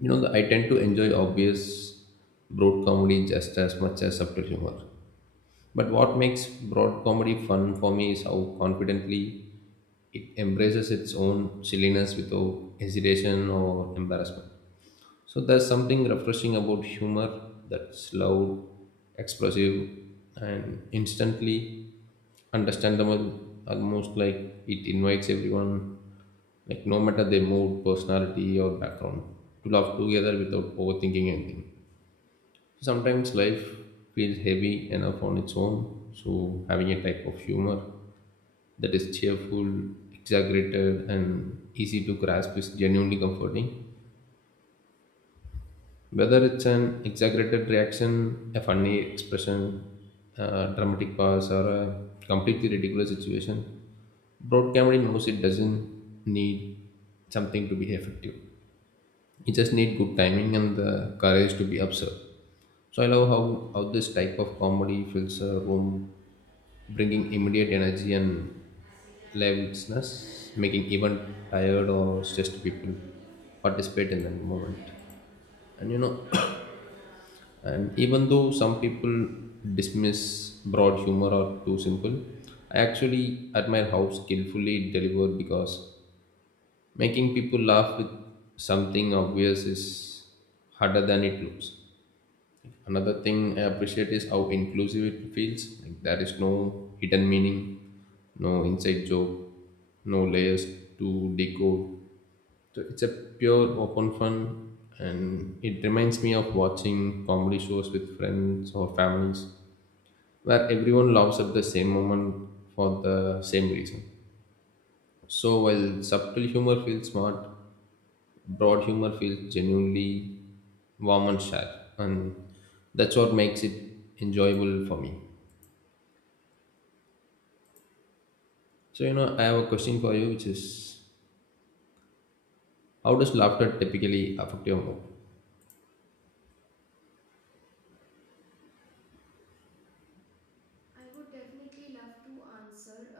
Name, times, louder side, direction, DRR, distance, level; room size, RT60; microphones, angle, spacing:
voice 1, 0.0-1.9 2.5-4.7 5.7-9.3 10.1-14.3 15.4-17.3 17.7-18.5 19.3-19.8 20.4-21.7 22.5-23.3 23.7-24.4 24.7-25.8 26.7-29.2 29.6-31.6 32.8-33.7 34.2-35.9 36.2-37.8 38.8-39.9 40.3-43.7 46.1-49.8 50.4-52.0 52.3-53.6 54.4-55.9 56.3-56.6 57.3-58.4 59.5-62.1 62.9-66.0 66.9-68.5 69.3-71.2 71.5-73.0 73.6-74.8 75.8-76.6 77.6-79.3 79.6-82.2 82.7-85.8 87.0-88.1 88.6-90.2 90.7-91.7 92.9-97.7 98.4-99.3 100.0-100.6 101.0-101.9 102.7-103.1 103.4-104.5 105.0-109.4 110.4-112.3 112.8-114.0 115.3-117.4 118.5-120.3 121.0-121.7 122.0-122.3 122.9-123.8 124.2-125.1 128.9-131.0 133.0-135.0, left 3 dB, 50° left, 9 dB, 0.4 m, -26 dB
sound 1, 63.2-83.0, right 1 dB, 85° right, 2.5 m, -52 dB
voice 2, 140.9-143.1, right 1 dB, 15° right, -5 dB, 1.9 m, -51 dB
6.1 x 4.3 x 5.3 m, 0.88 s
head